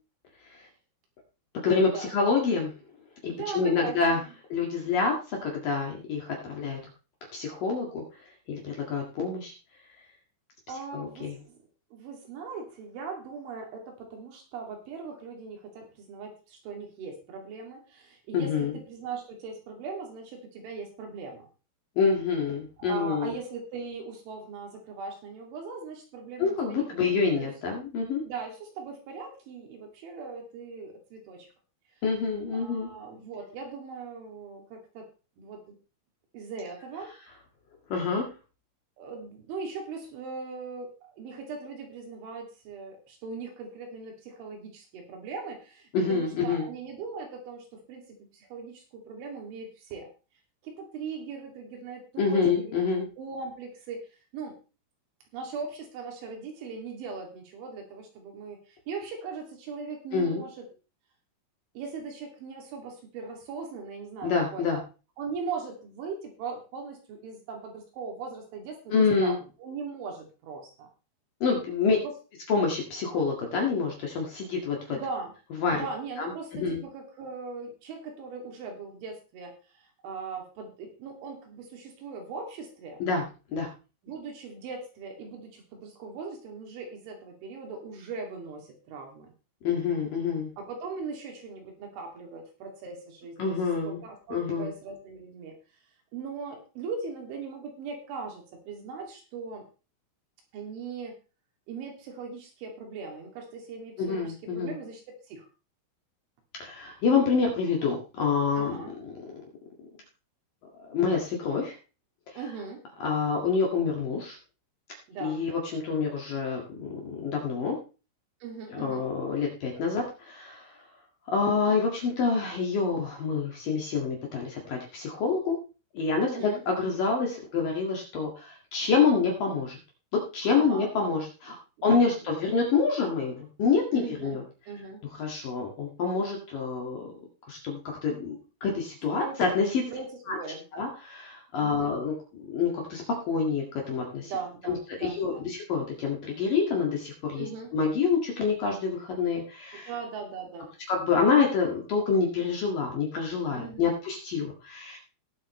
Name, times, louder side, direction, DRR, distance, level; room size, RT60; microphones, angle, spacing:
voice 1, 1.5-2.7 3.2-4.2 4.5-5.1 5.4-6.8 7.3-8.0 8.5-9.5 10.9-11.4 18.3-18.7 22.0-23.3 26.4-28.2 32.0-32.9 37.9-38.3 45.9-46.7 52.2-53.1 60.1-60.4 64.2-64.8 68.9-69.3 71.4-72.0 72.5-75.0 75.6-75.8 76.2-76.8 83.0-83.2 83.5-83.7 89.6-90.5 93.4-94.0 94.3-94.7 104.0-104.7 106.6-109.4 110.8-111.7 113.0-114.4 115.2-117.8 118.7-120.7 121.3-125.6 125.9-129.8 130.3-131.6 131.8-134.4 135.2-137.1 137.5-138.4 138.6-139.8 140.3-140.4 140.7-144.3 144.6-147.5 147.7-149.9 150.9-155.0, left 5 dB, 55° left, 0 dB, 3.0 m, -27 dB
voice 2, 3.3-4.3 10.7-11.6 11.9-21.5 22.8-27.8 28.3-31.5 32.5-35.1 35.4-35.8 36.3-37.1 39.0-48.0 48.3-50.1 50.6-52.7 53.2-54.0 54.3-54.6 55.3-58.6 58.9-60.6 61.7-64.8 65.2-70.9 71.8-72.1 74.9-75.3 75.7-83.0 84.0-89.3 90.6-93.5 93.9-95.6 96.1-99.6 100.5-101.2 101.7-105.5 108.5-108.9 112.3-112.8 115.1-115.6 118.4-119.0 126.2-126.6 130.5-130.9 131.8-132.4 133.9-134.4 134.7-135.0 139.1-139.4 139.9-140.6 141.6-141.9 144.2-145.4 147.4-147.7 149.7-150.7 153.5-153.9, right 5 dB, 70° right, 1 dB, 4.8 m, -39 dB
19.0 x 7.7 x 3.2 m, 0.32 s
omnidirectional pair, 5.8 m